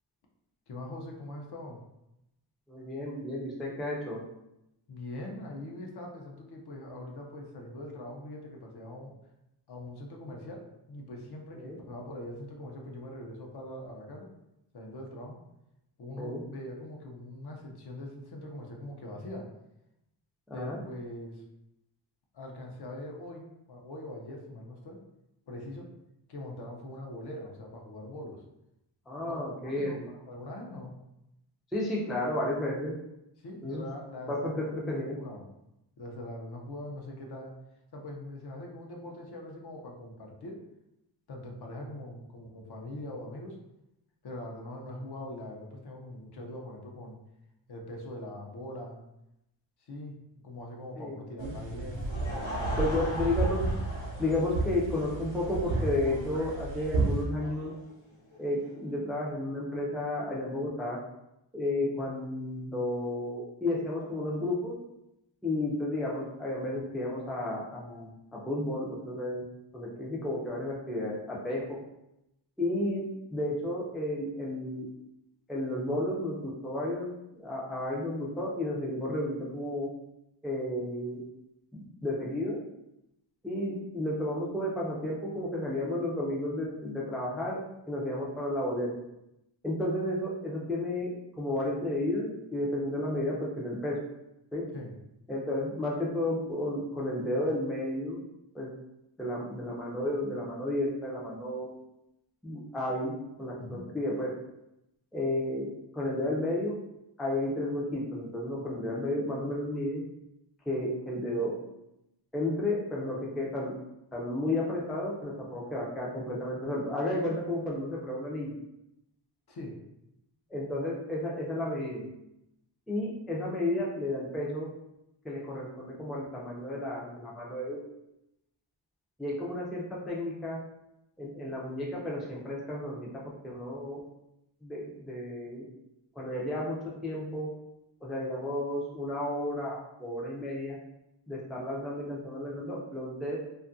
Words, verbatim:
¿Qué más, José? ¿Cómo has estado? Muy bien, bien. ¿Y usted qué ha hecho? Bien, ahí me estaba pensando que pues ahorita pues saliendo del trabajo, fíjate que pasé a un, a un centro comercial y pues siempre que Sí, pasaba por ahí al centro comercial, pues yo me regreso para a la casa, saliendo del trabajo, uno sí. veía como que una sección de ese centro comercial como que vacía, pero Ajá, pues alcancé a ver hoy, a- hoy o ayer, si mal no estoy, preciso, que montaron fue una bolera, o sea, para jugar bolos. ¿Lo, Ah, ok, lo has visto ok. a- alguna vez? No. Sí, sí, claro, varias veces. Sí, yo Eso es la, la verdad bastante no, no he entretenido. jugado. La, o sea, la verdad no he jugado, no sé qué tan. O sea, pues me- se me hace que es un deporte chévere así como para compartir, tanto en pareja como, como con familia o amigos, pero la verdad no, no he jugado y la verdad pues tengo como muchas dudas, por ejemplo, con el peso de la bola, sí, cómo hace como para uno Sí. tirarla bien. Pues yo, yo digamos, digamos que conozco un poco porque de hecho hace algunos años eh, yo trabajé en una empresa allá en Bogotá eh, cuando y hacíamos como unos grupos y entonces digamos, habían veces que íbamos a, a, a fútbol, otras veces, no sé qué, sí, como que varias actividades, a tejo y de hecho el, el, en los bolos nos gustó varios, a, a varios nos gustó y nos seguimos reuniendo como eh, de seguido y, y lo tomamos como de pasatiempo, como que salíamos los domingos de, de trabajar y nos íbamos para la bolera. Entonces eso, eso tiene como varias medidas y dependiendo de la medida pues tiene el peso, ¿sí? Sí, Entonces más que todo con, con el dedo del medio, pues de la, de la mano de, de la mano diestra, de la mano hábil con la que uno ujú, escribe, pues eh, con el dedo del medio, ahí hay tres huequitos, entonces uno con el dedo del medio más o menos mide que, que el dedo entre, pero no que quede tan, tan muy apretado, pero tampoco que va a quedar completamente suelto. Haga de cuenta como cuando uno se prueba un anillo. sí, Entonces, esa, esa es la medida. Y esa medida le da el peso que le corresponde como al tamaño de la, de la mano de uno. Y hay como una cierta técnica en, en la muñeca, pero siempre es cansoncita porque uno de, de cuando ya lleva mucho tiempo, o sea, digamos una hora o hora y media de estar lanzando y lanzando, lanzando, los dedos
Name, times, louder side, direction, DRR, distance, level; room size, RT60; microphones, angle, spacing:
voice 1, 0.7-1.8 4.9-9.1 9.7-14.3 14.7-15.4 16.0-19.5 20.5-21.4 22.3-25.0 25.5-25.9 26.3-28.4 29.3-31.0 33.4-35.5 36.0-37.5 37.9-40.6 41.3-43.6 44.2-47.2 47.7-49.0 49.8-50.2 50.4-53.4 94.7-94.9 103.6-103.8 119.5-119.7, left 1 dB, 55° left, 0 dB, 0.5 m, -42 dB
voice 2, 2.7-4.2 11.5-11.8 16.2-16.4 20.5-20.8 29.1-30.1 31.7-32.9 33.6-33.9 34.3-35.2 51.0-51.1 52.8-53.6 54.2-57.7 58.4-61.0 61.5-64.7 65.4-69.4 69.7-71.7 72.6-73.0 73.3-74.9 75.5-79.9 80.4-81.2 81.7-82.6 83.4-87.6 87.9-88.9 89.6-94.0 94.5-94.6 95.3-98.2 98.5-98.7 99.2-101.7 102.4-103.1 103.4-104.3 105.1-106.7 107.2-110.0 110.7-111.5 112.3-113.7 114.1-118.6 120.5-122.1 122.9-124.7 125.2-127.9 129.2-130.6 131.2-134.0 134.6-135.7 136.2-137.5 138.0-140.8 141.3-143.4, left 1 dB, ahead, -4 dB, 0.3 m, -32 dB
sound 1, 51.4-57.2, right 3 dB, 70° right, 0.6 m, -32 dB
Laughter / Crowd, 51.8-58.7, left 1 dB, 80° left, 0.9 m, -41 dB
2.6 x 2.4 x 2.5 m, 0.87 s
wide cardioid pair, 145°, 48 cm